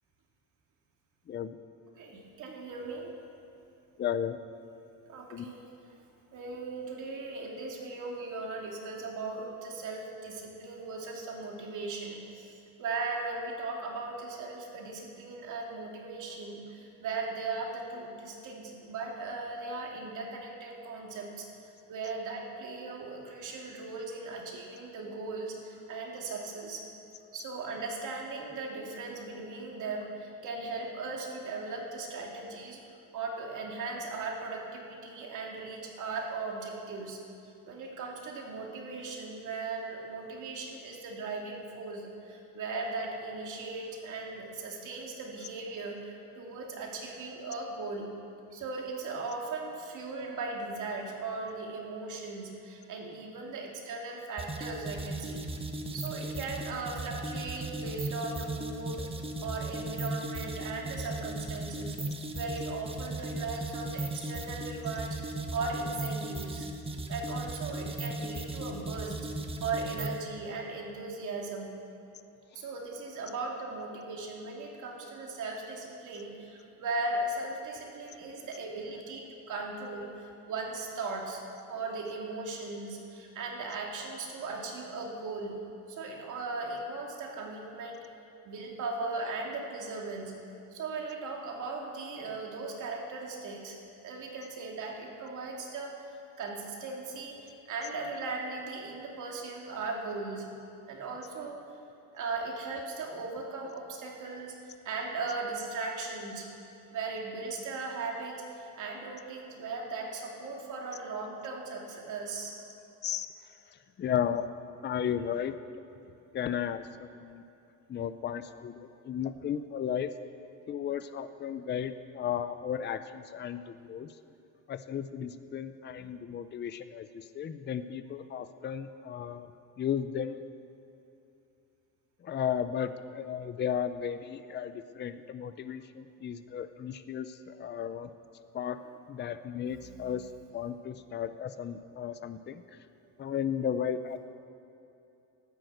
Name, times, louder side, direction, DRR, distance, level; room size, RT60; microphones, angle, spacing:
voice 1, 2.0-3.2 5.1-5.6 6.3-21.5 21.9-26.8 27.3-32.8 33.1-37.2 37.6-48.1 48.5-55.4 55.9-59.1 59.4-61.9 62.3-65.2 65.5-66.7 67.1-71.7 72.5-81.4 81.7-85.6 85.9-88.0 88.4-90.3 90.7-100.5 100.9-101.6 102.1-104.6 104.8-106.5 106.9-112.6 139.7-140.0, right 3 dB, 60° right, 0 dB, 2.7 m, -38 dB
voice 2, 4.0-4.4 5.3-5.5 113.0-113.3 113.7-114.5 114.8-115.6 116.3-117.4 117.9-120.1 120.7-124.1 124.7-129.5 129.8-130.4 132.2-138.1 138.5-138.8 139.1-142.6 143.2-144.2, left 8 dB, 30° left, 11 dB, 0.6 m, -34 dB
sound 1, 54.4-70.2, right 2 dB, 15° right, 1.0 m, -37 dB
13.0 x 10.5 x 8.0 m, 2.8 s
cardioid pair, 125°, 34 cm